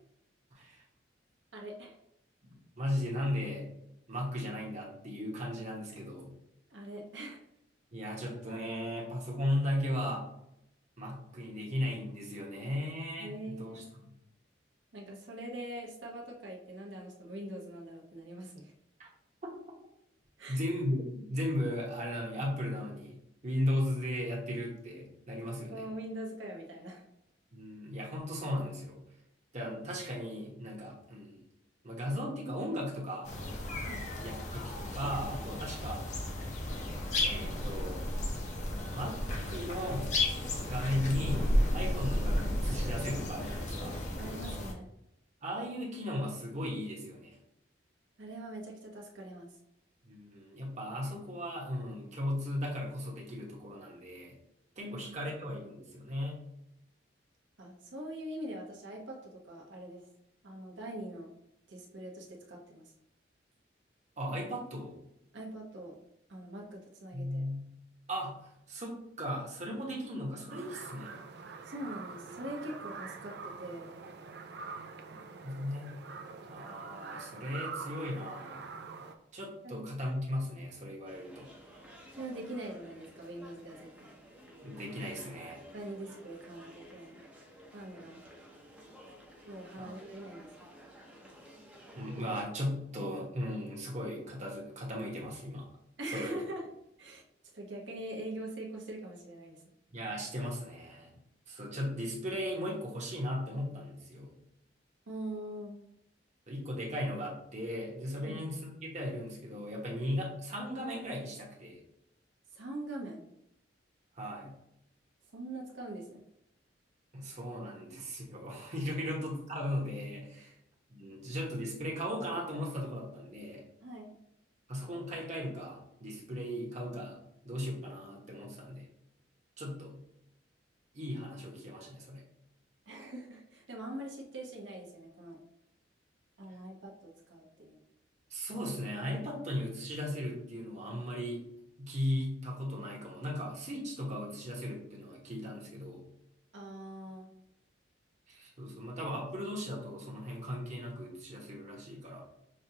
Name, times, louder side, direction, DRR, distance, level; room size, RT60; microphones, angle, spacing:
voice 1, 0.5-0.8 2.5-3.7 4.1-6.3 7.9-10.2 11.0-14.1 19.4-19.5 20.5-25.8 27.5-29.0 29.5-31.4 31.8-33.3 34.2-36.0 37.2-38.1 38.9-39.2 39.5-40.1 40.7-44.0 45.4-47.4 50.0-54.3 54.8-56.4 64.2-65.0 67.1-67.7 68.1-71.2 75.1-75.9 76.5-78.6 79.3-81.5 84.6-85.6 89.8-89.9 91.9-95.7 96.1-96.4 99.9-101.1 101.5-104.4 106.5-111.8 114.1-114.6 117.1-120.5 120.9-123.6 124.7-127.2 127.4-128.9 129.6-130.0 130.9-132.2 138.3-141.4 141.8-146.0 148.3-152.2, left 1 dB, 40° right, -3 dB, 1.2 m, -37 dB
voice 2, 1.5-2.0 6.7-7.4 13.2-13.9 14.9-18.7 20.4-20.6 25.7-27.0 33.8-34.1 44.2-44.9 48.2-49.5 54.8-55.2 57.6-60.0 60.4-61.3 61.7-62.9 65.3-66.0 66.3-67.4 71.7-73.9 79.6-79.9 82.1-84.2 85.7-87.3 87.7-88.2 89.4-90.7 96.0-96.6 97.0-97.2 97.5-99.6 105.1-105.8 108.2-108.4 112.5-113.2 115.3-116.2 118.9-119.1 123.8-124.1 132.9-135.4 136.4-137.8 146.5-147.3, right 1 dB, 80° right, -1 dB, 1.1 m, -43 dB
sound 1, 33.2-44.7, left 1 dB, 40° left, 0.7 m, -33 dB
sound 2, 70.5-79.1, right 5 dB, 60° right, 0.4 m, -45 dB
sound 3, 81.1-92.4, equal, 5° right, 0.7 m, -54 dB
6.3 x 2.4 x 2.8 m, 0.79 s
head